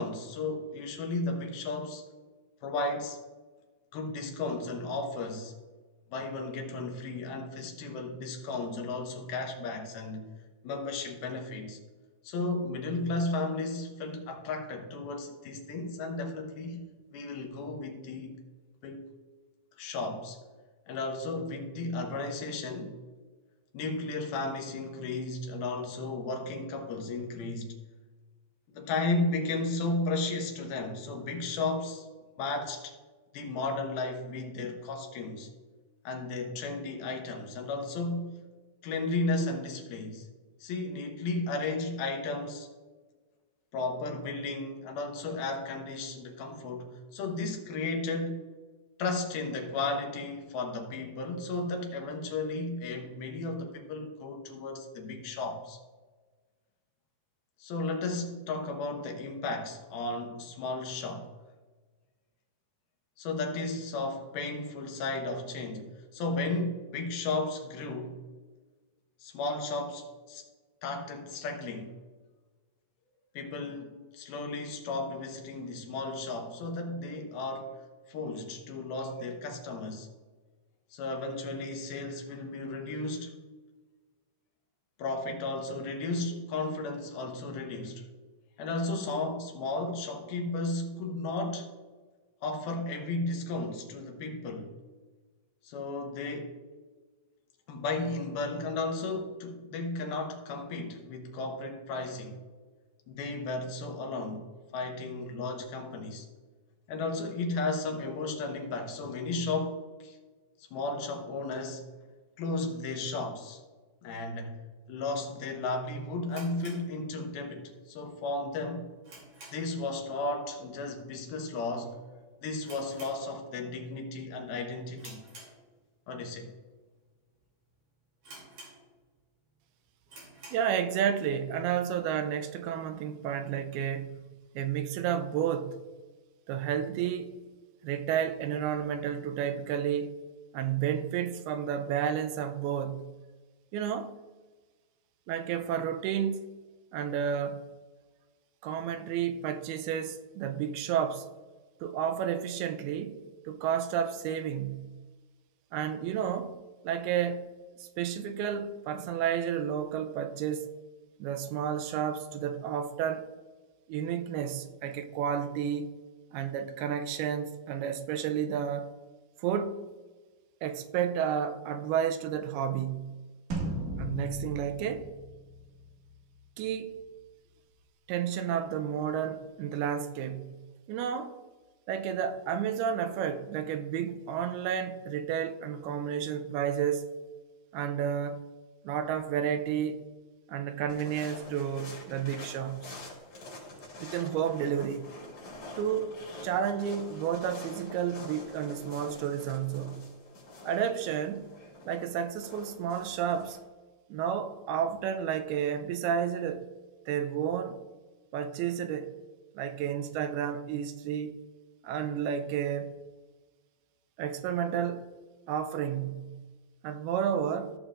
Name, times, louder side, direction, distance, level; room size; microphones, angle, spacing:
voice 1, 0.0-2.0 2.6-3.2 3.9-5.5 6.1-10.2 10.6-11.8 12.2-16.8 17.1-18.3 18.8-19.0 19.8-20.4 20.9-23.0 23.7-27.8 28.7-32.1 32.4-33.0 33.3-35.5 36.0-38.4 38.8-40.3 40.6-42.7 43.7-48.4 49.0-55.8 57.6-61.3 63.2-68.2 69.2-70.4 70.8-71.9 73.3-77.7 78.1-80.1 80.9-83.4 85.0-88.1 88.6-91.7 92.4-94.7 95.6-96.6 97.7-102.4 103.1-104.4 104.7-106.3 106.9-110.2 110.7-111.8 112.4-113.6 114.0-114.6 114.9-118.9 119.5-122.0 122.4-125.2 126.1-126.5, left 2 dB, 80° left, 3.0 m, -34 dB
sound 1, 116.3-117.6 117.9-118.0 118.5-119.9 120.2-120.5 120.7-120.8 121.5-121.8 122.1-122.2 122.6-123.8 124.1-124.4 124.9-126.1 126.6-126.7 127.3-127.4 127.7-127.8 128.2-129.2 129.6-129.7 130.0-130.8, right 1 dB, 40° right, 3.4 m, -50 dB
voice 2, 130.5-134.3 134.6-135.8 136.5-137.4 137.8-143.2 143.7-144.1 145.3-146.5 146.9-147.7 148.6-151.3 151.8-155.0 155.7-156.6 156.8-157.4 157.8-160.7 161.2-163.3 163.9-165.9 166.3-168.9 169.4-169.8 170.6-173.3 174.0-175.1 176.6-176.9 178.1-181.3 181.9-187.2 187.7-188.4 188.8-190.0 190.5-192.9 194.0-195.1 195.8-200.1 200.7-201.5 201.9-203.6 204.1-206.7 207.1-207.8 208.3-209.1 209.6-211.4 211.8-212.9 214.2-215.1 215.5-216.4 216.8-217.8, right 8 dB, 90° right, 2.6 m, -31 dB
sound 2, 173.5-176.0, right 1 dB, 65° right, 3.3 m, -36 dB
sound 3, 190.9-203.6, left 2 dB, 45° left, 3.9 m, -47 dB
15.0 x 7.1 x 2.5 m
omnidirectional pair, 4.4 m